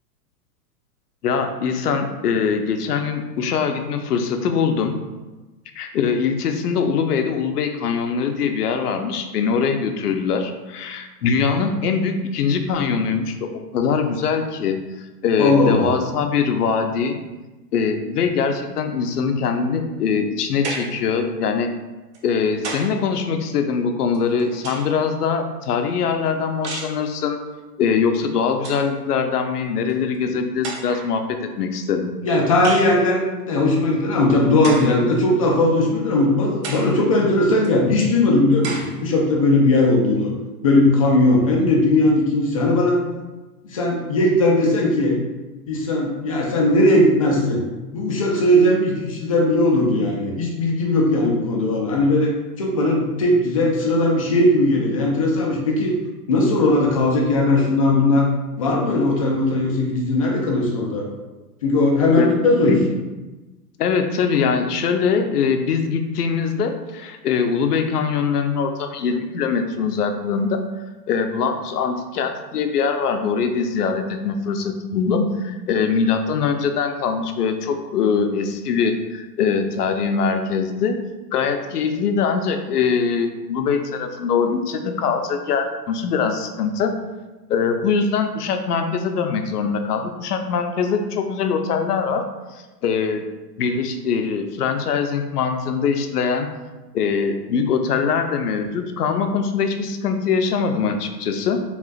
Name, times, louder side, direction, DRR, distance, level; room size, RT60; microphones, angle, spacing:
voice 1, 1.2-5.0 5.8-13.3 13.7-14.8 15.2-17.2 17.7-21.7 22.2-27.4 27.8-32.1 62.1-62.3 62.7-62.8 63.8-70.6 71.1-81.0 81.3-86.9 87.5-92.2 92.8-93.2 93.6-96.5 96.9-101.6, left 6 dB, 70° left, 5 dB, 0.6 m, -22 dB
voice 2, 15.4-15.9 32.2-33.2 33.5-40.3 40.6-43.0 43.6-45.1 45.7-47.6 47.9-52.3 52.6-55.9 56.3-58.3 58.6-61.0 61.6-62.8, left 2 dB, 25° left, -2 dB, 0.3 m, -18 dB
sound 1, 20.6-21.1 22.1-23.0 24.1-25.1 26.6-27.0 28.1-28.2 28.5-28.9 29.9-30.0 30.6-31.1 32.6-33.0 34.6-35.0 35.6-35.7 36.6-37.0 37.6-37.7 38.6-39.0, right 3 dB, 45° right, 0.7 m, -32 dB
5.0 x 2.4 x 2.3 m, 1.1 s
figure-of-eight pair, 110°, 48 cm